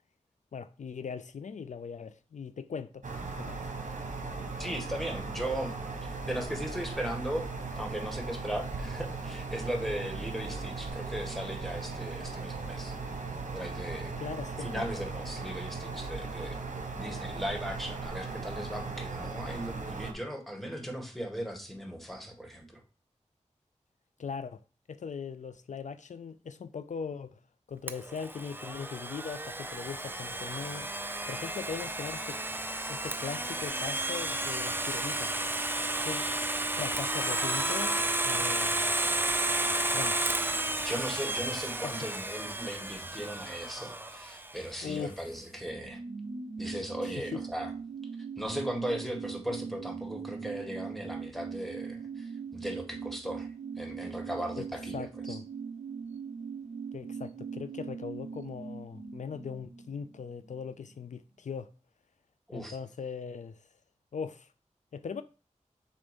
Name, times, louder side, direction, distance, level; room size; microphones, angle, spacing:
voice 1, 0.5-3.0 3.3-3.7 14.2-14.9 24.2-24.6 24.9-27.4 27.7-30.9 31.3-32.4 32.9-35.3 36.0-36.3 36.7-38.9 39.9-40.2 41.8-42.1 44.8-45.2 47.0-47.4 54.6-54.7 54.9-55.4 56.9-61.7 62.5-63.7 64.1-64.5 64.9-65.2, left 6 dB, 70° left, 0.4 m, -40 dB
sound 1, 3.0-20.1, right 4 dB, 85° right, 1.1 m, -38 dB
voice 2, 4.6-7.5 7.7-13.2 13.5-14.2 14.6-16.6 16.9-22.8 40.8-46.0 46.6-47.7 48.4-53.5 53.8-55.4 62.5-62.8, equal, ahead, 1.8 m, -37 dB
Domestic sounds home sounds, 27.9-44.6, right 2 dB, 15° right, 0.5 m, -32 dB
sound 2, 45.5-60.6 60.9-61.0, right 6 dB, 60° right, 0.7 m, -41 dB
6.9 x 2.6 x 5.2 m
wide cardioid pair, 65°, 13 cm